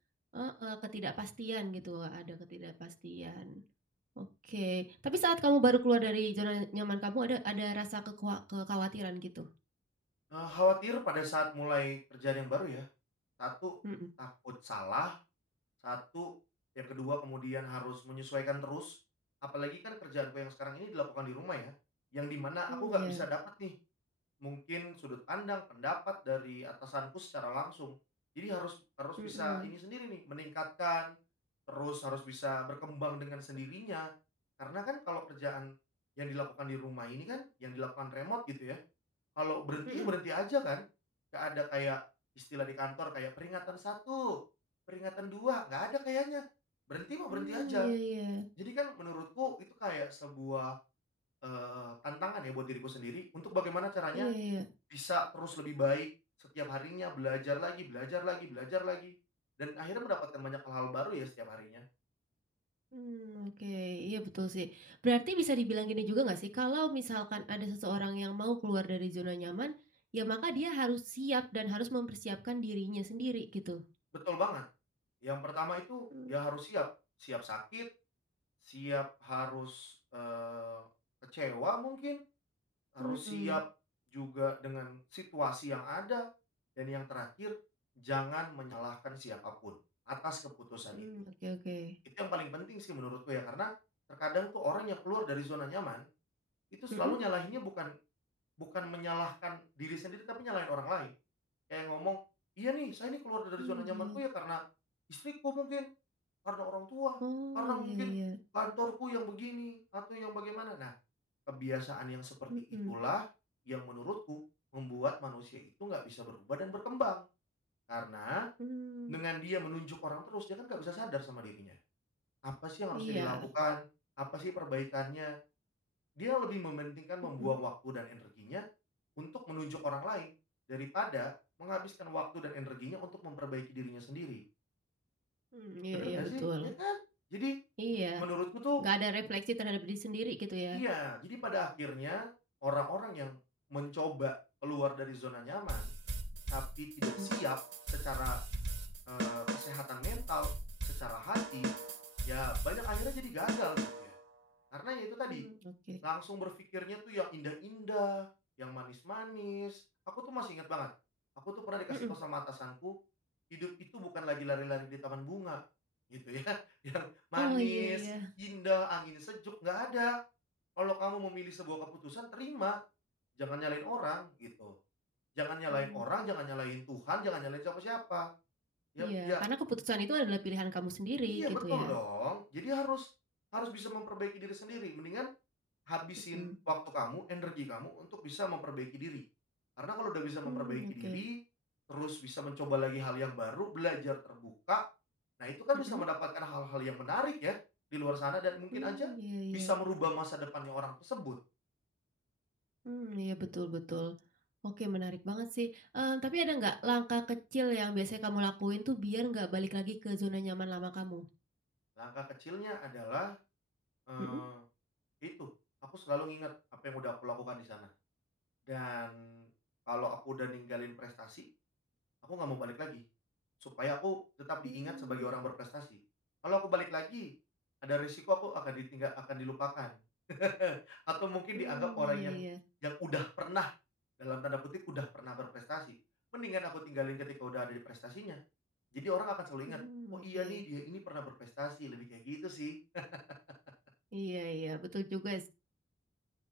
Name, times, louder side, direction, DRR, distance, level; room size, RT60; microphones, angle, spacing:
voice 1, 0.3-3.5 4.2-9.5 13.8-14.1 22.7-23.2 29.2-29.7 39.9-40.1 47.3-48.5 54.1-54.7 62.9-69.7 70.1-73.8 76.1-76.3 83.0-83.6 90.9-92.0 96.9-97.1 103.6-104.2 107.2-108.4 112.5-112.9 118.6-119.2 122.9-123.5 127.4-127.5 135.5-136.7 137.8-138.2 138.8-140.8 147.0-147.3 155.2-155.5 155.9-156.0 161.9-162.1 167.4-168.3 175.7-176.0 179.0-179.6 179.9-182.0 186.3-186.6 190.4-191.2 195.9-196.0 198.7-199.7 202.8-204.1 204.6-211.3 214.2-214.4 224.6-225.3 231.6-232.6 239.7-240.6 244.1-245.5, right 2 dB, 45° right, 4 dB, 1.4 m, -36 dB
voice 2, 10.3-12.9 13.4-13.8 14.2-15.2 15.8-16.3 16.8-19.0 19.5-21.7 22.1-23.7 24.4-27.9 28.4-31.2 31.7-34.1 34.6-35.7 36.2-38.8 39.4-40.8 41.3-42.0 42.4-44.4 44.9-46.4 46.9-47.9 48.6-49.6 49.8-50.8 51.4-54.3 54.9-56.1 56.6-59.1 59.6-61.8 74.3-74.6 75.2-76.9 77.2-77.8 78.6-80.9 81.3-82.2 82.9-83.6 84.1-86.3 86.8-87.5 88.0-89.7 90.1-90.4 90.7-91.1 92.2-93.7 94.2-96.1 96.8-97.9 98.6-101.1 101.7-102.2 102.6-104.6 105.1-105.9 106.5-107.2 107.5-108.2 108.5-110.9 111.5-112.5 112.9-113.2 113.7-114.4 114.7-117.2 117.9-118.5 119.1-121.8 122.4-123.8 124.2-125.4 126.2-128.6 129.2-130.3 130.7-131.3 131.6-134.4 135.9-137.0 137.3-137.6 138.2-138.8 140.7-142.3 142.6-143.4 143.7-144.3 144.6-145.9 146.5-147.6 147.9-148.4 149.1-150.5 150.8-151.7 152.2-154.2 154.7-155.4 156.0-158.3 158.6-159.8 160.3-160.9 161.7-162.9 163.5-163.7 163.9-165.6 166.1-166.6 166.8-167.1 167.3-168.0 168.4-170.2 170.8-172.8 173.4-174.7 175.4-178.3 179.0-179.4 181.3-183.1 183.5-185.3 185.9-189.2 189.8-191.4 191.9-194.8 195.4-197.6 197.9-199.1 199.5-201.3 212.0-213.4 214.1-214.6 215.2-215.5 215.9-216.5 216.8-217.9 218.7-219.5 219.9-221.4 222.3-223.0 223.8-224.2 224.5-226.0 226.4-227.3 227.8-229.9 230.4-232.4 232.8-233.7 234.2-234.6 234.9-235.9 236.3-238.4 238.9-239.8 240.1-242.8, left 2 dB, 75° left, 1 dB, 1.8 m, -38 dB
sound 1, 145.7-154.2, right 1 dB, 80° right, 1.9 m, -38 dB
9.8 x 6.1 x 4.0 m, 0.27 s
head